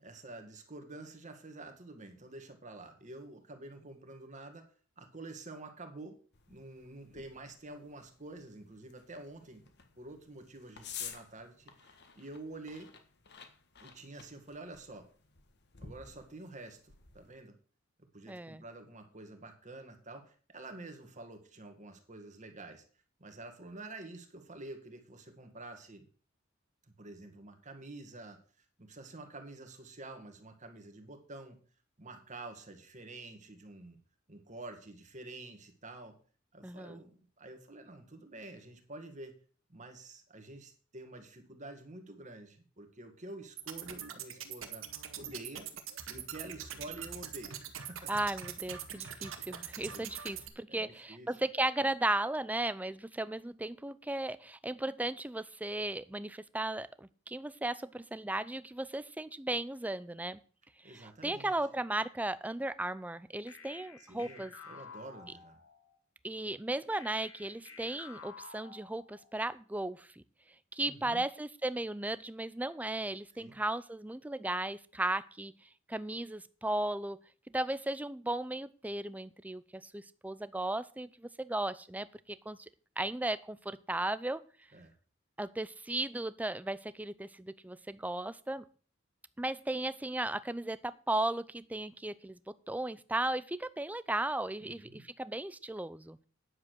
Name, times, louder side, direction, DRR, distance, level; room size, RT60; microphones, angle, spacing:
voice 1, 0.0-4.7 5.0-6.2 6.5-9.7 10.0-12.9 13.8-15.1 15.8-17.5 18.1-22.8 23.2-26.1 27.0-31.6 32.0-34.0 34.3-36.2 36.5-39.3 39.7-45.7 46.1-48.1 49.9-50.1 50.7-51.3 60.8-61.6 64.1-65.6 70.8-71.2 73.4-73.6 84.7-84.9 94.6-95.0, right 2 dB, 40° right, 6 dB, 2.1 m, -48 dB
sound 1, 6.3-17.3, left 7 dB, 55° left, 1.7 m, -52 dB
voice 2, 18.3-18.6 36.6-37.0 48.1-60.4 60.9-64.5 66.2-70.2 70.7-75.5 75.9-77.2 77.5-82.7 83.0-84.4 85.4-88.7 89.4-96.2, right 1 dB, 10° right, 15 dB, 0.5 m, -36 dB
sound 2, 43.6-50.5, right 9 dB, 75° right, 1.6 m, -43 dB
sound 3, 63.5-66.0 66.9-69.4, left 5 dB, 90° left, 2.2 m, -52 dB
9.9 x 7.6 x 6.4 m, 0.40 s
head